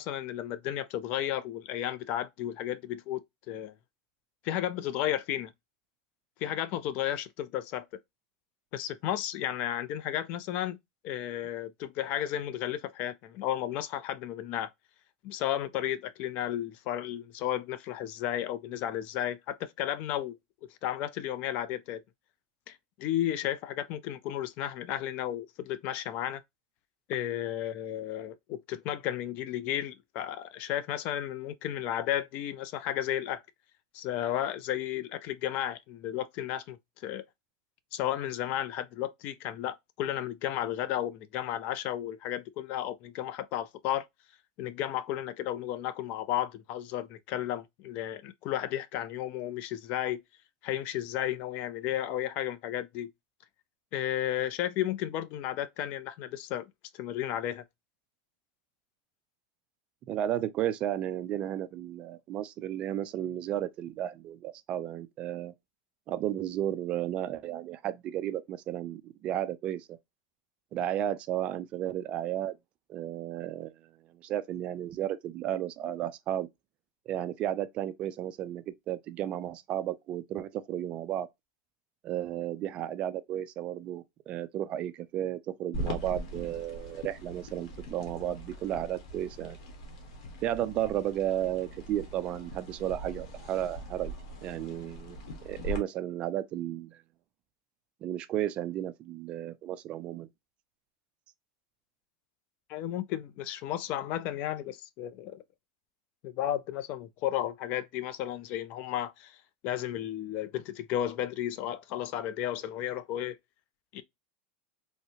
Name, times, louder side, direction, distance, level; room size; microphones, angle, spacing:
voice 1, 0.0-3.2 3.5-3.7 4.4-5.5 6.4-7.9 8.7-10.8 11.0-14.7 15.2-20.3 20.8-22.0 22.7-26.4 27.1-33.4 33.9-36.8 37.0-37.2 37.9-44.1 44.6-50.2 50.6-53.1 53.9-56.7 56.9-57.6 102.7-105.4 106.2-109.4 109.6-113.4 113.9-114.0, left 12 dB, 45° left, 0.3 m, -33 dB
voice 2, 60.1-65.5 66.1-70.0 70.7-72.6 72.9-73.7 74.2-76.5 77.1-81.3 82.0-89.6 90.4-94.1 94.4-95.2 95.4-97.0 98.0-100.3, right 11 dB, 30° right, 0.3 m, -33 dB
sound 1, 85.7-95.8, equal, 70° left, 1.3 m, -41 dB
3.1 x 2.8 x 2.7 m
supercardioid pair, 150°, 4 cm